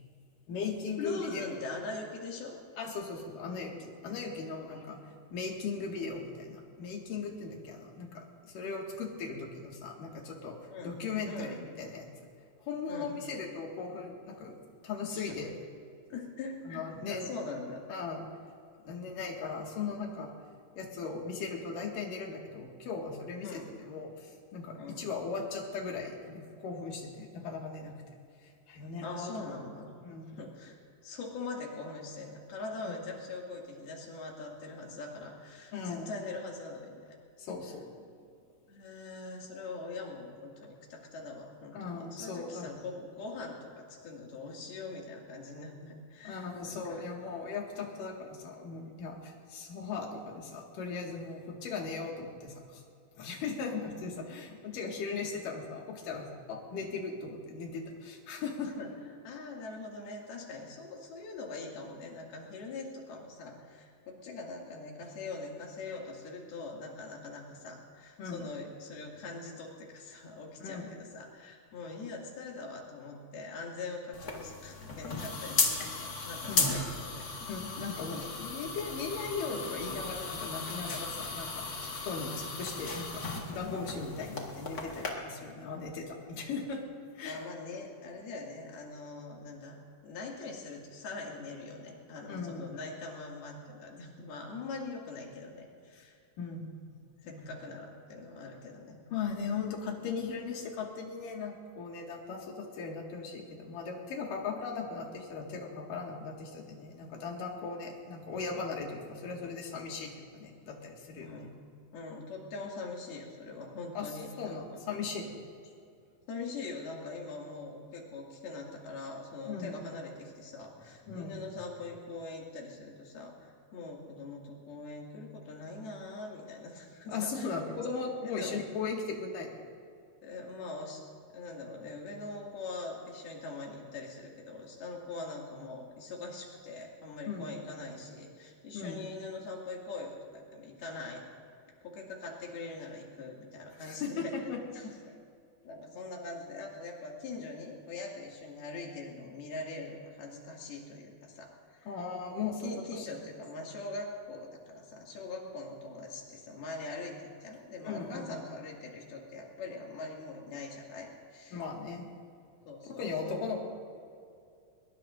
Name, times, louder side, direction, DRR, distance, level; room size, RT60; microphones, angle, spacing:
voice 1, 0.5-1.5 2.8-5.0 5.3-10.6 10.8-12.1 12.6-14.6 14.8-15.5 16.7-17.3 17.9-18.2 18.9-20.3 20.8-28.0 28.4-29.4 30.0-30.4 32.9-33.0 35.7-36.1 37.4-38.1 41.7-42.7 46.2-52.8 53.2-58.8 68.2-68.5 70.6-70.9 76.5-76.7 77.5-86.8 87.1-87.4 92.3-92.6 96.4-97.0 97.2-97.5 99.1-111.5 114.0-115.4 119.5-119.8 121.1-121.3 127.1-129.6 137.3-137.5 138.7-139.1 143.8-144.6 151.9-153.2 157.8-158.4 161.5-162.1 162.9-163.7, left 5 dB, 65° left, 0 dB, 3.3 m, -38 dB
voice 2, 1.0-2.6 4.0-4.2 4.6-4.8 10.7-10.9 11.3-11.6 12.9-13.1 15.1-15.4 16.1-17.8 23.4-23.7 24.8-25.0 29.0-29.9 30.3-30.8 31.0-37.1 38.7-47.0 58.8-58.9 59.2-77.3 87.2-89.8 90.0-96.2 97.2-99.0 111.2-111.5 111.9-114.8 116.3-127.8 128.2-128.5 130.2-131.0 131.3-141.2 141.8-144.3 144.7-145.0 145.6-151.9 152.6-161.6 162.7-163.4, left 3 dB, 90° left, -2 dB, 4.3 m, -42 dB
sound 1, 74.1-85.1, left 3 dB, 50° left, 1.1 m, -35 dB
22.5 x 21.0 x 2.6 m, 2.4 s
omnidirectional pair, 4.3 m